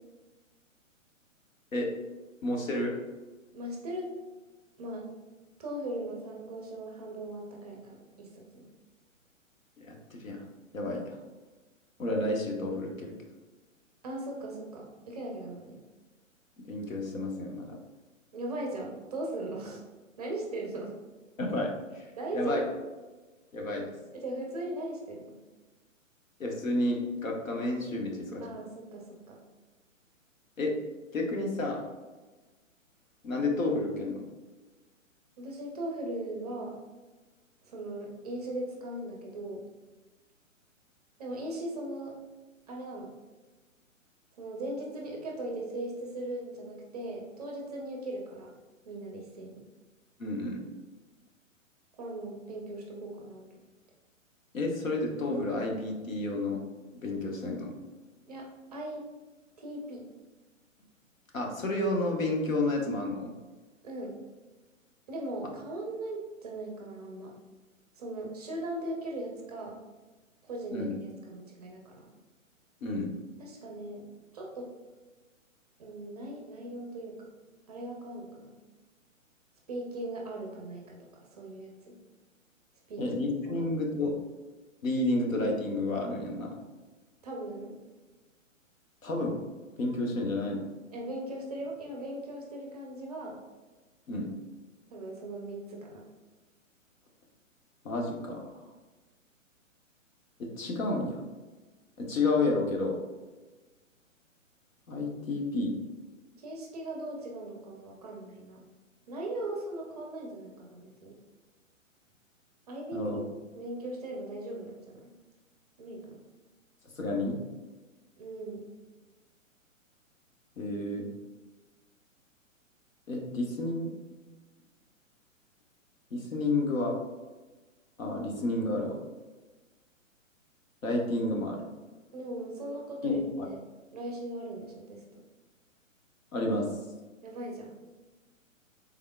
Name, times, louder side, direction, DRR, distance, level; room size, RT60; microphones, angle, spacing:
voice 1, 2.4-3.0 9.8-10.4 10.7-11.2 12.0-13.1 16.7-17.8 21.4-22.6 23.5-23.9 26.4-28.4 30.6-30.7 31.1-31.8 33.2-34.2 50.2-50.6 54.5-56.6 57.0-57.8 61.3-63.3 70.7-71.0 72.8-73.1 83.0-84.2 84.8-86.5 89.0-89.4 89.8-90.6 94.1-94.3 97.8-98.6 100.4-101.2 102.0-103.0 104.9-105.8 112.9-113.2 117.0-117.4 120.6-121.0 123.1-123.9 126.1-127.0 128.0-129.0 130.8-131.7 133.0-133.5 136.3-136.7, left 2 dB, 75° left, 0 dB, 0.9 m, -31 dB
voice 2, 3.5-4.1 4.8-5.1 5.6-8.7 14.0-15.8 18.3-19.8 20.2-20.9 22.2-22.7 24.1-25.4 28.4-29.4 35.4-36.7 37.7-39.6 41.2-42.2 42.7-43.1 44.4-48.5 48.9-49.6 52.0-53.4 58.3-59.0 59.6-60.0 63.8-64.2 65.1-67.3 68.0-69.8 70.4-71.0 71.3-72.1 73.4-74.0 74.3-74.7 75.8-77.3 77.7-78.5 79.7-81.9 82.9-83.0 83.6-83.7 87.2-87.7 90.9-93.4 94.9-96.1 106.4-108.6 109.1-111.2 112.7-113.0 113.5-115.0 115.8-116.2 118.2-118.7 132.1-133.5 133.9-135.0 137.2-137.8, right 1 dB, 30° right, -1 dB, 0.5 m, -39 dB
3.6 x 3.3 x 2.3 m, 1.2 s
figure-of-eight pair, 125°, 40 cm